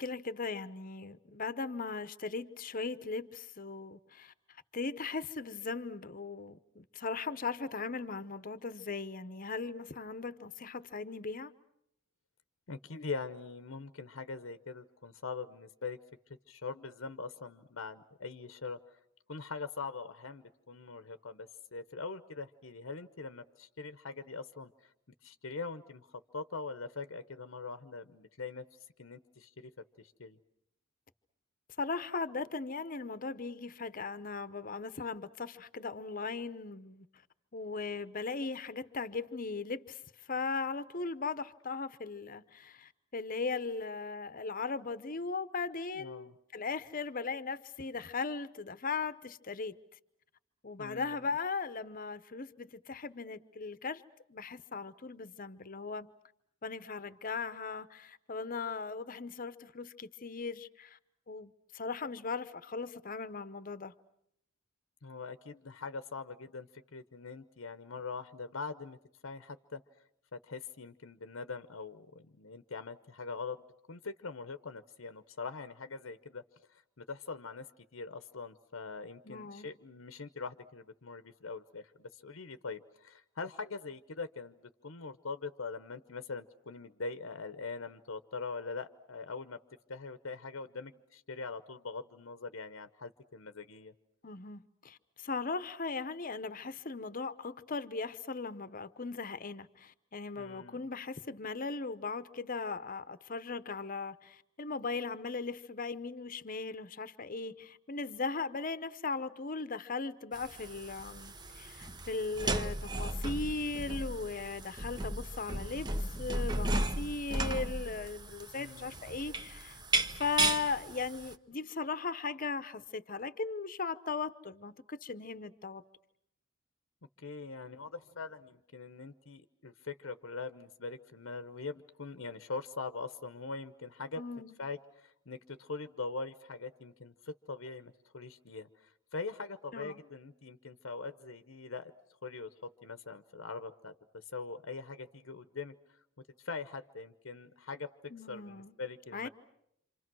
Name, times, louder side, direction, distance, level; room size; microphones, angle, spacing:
voice 1, 0.0-4.3 4.7-11.5 31.8-37.1 37.5-40.0 40.3-49.8 50.6-54.0 54.3-56.1 56.6-61.0 61.3-63.9 79.2-79.7 94.2-115.9 116.2-119.8 120.1-125.8 134.2-134.6 139.7-140.0 148.1-148.8 149.1-149.3, left 4 dB, 45° left, 0.9 m, -38 dB
voice 2, 12.7-16.0 16.5-18.8 19.3-24.7 25.2-28.6 29.0-29.7 30.0-30.4 45.9-46.3 50.8-51.3 65.0-69.0 69.2-69.8 70.3-76.4 77.0-77.7 77.9-89.6 89.9-93.9 100.3-100.9 118.6-119.0 127.2-134.2 134.6-138.7 139.1-141.9 142.2-145.7 146.4-147.9 148.3-149.3, left 4 dB, 85° left, 0.9 m, -42 dB
sound 1, 110.3-121.3, right 2 dB, 20° right, 1.0 m, -35 dB
27.5 x 27.5 x 6.2 m
head